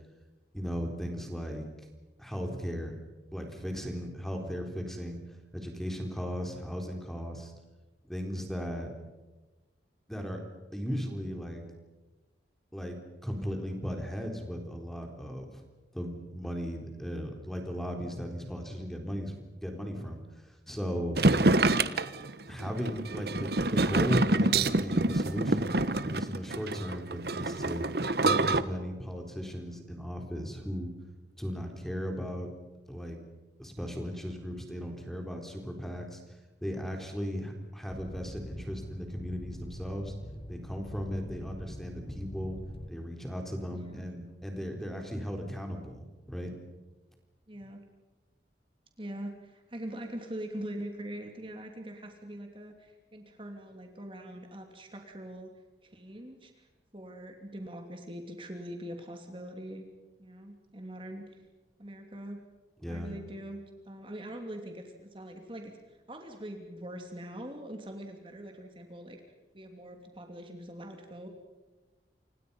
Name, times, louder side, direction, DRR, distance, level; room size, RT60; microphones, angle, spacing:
voice 1, 0.5-1.6 2.2-3.0 3.3-5.2 5.5-7.5 8.1-8.9 10.1-10.4 10.7-11.6 12.7-13.0 13.2-15.5 15.9-21.3 22.5-27.9 28.2-30.9 31.4-32.5 32.9-33.2 33.6-36.2 36.6-40.1 40.5-42.6 42.9-46.5 62.8-63.1, equal, ahead, 3 dB, 3.9 m, -36 dB
sound 1, 21.2-28.6, right 2 dB, 60° right, 1.2 m, -26 dB
sound 2, 37.9-42.9, equal, 30° left, 1.6 m, -44 dB
voice 2, 43.7-44.1 47.5-47.8 49.0-55.5 55.8-56.7 56.9-59.9 60.2-61.5 61.8-62.4 62.8-63.6 63.8-69.2 69.5-71.3, right 1 dB, 30° right, 3 dB, 3.0 m, -43 dB
29.5 x 26.5 x 5.6 m, 1.2 s
head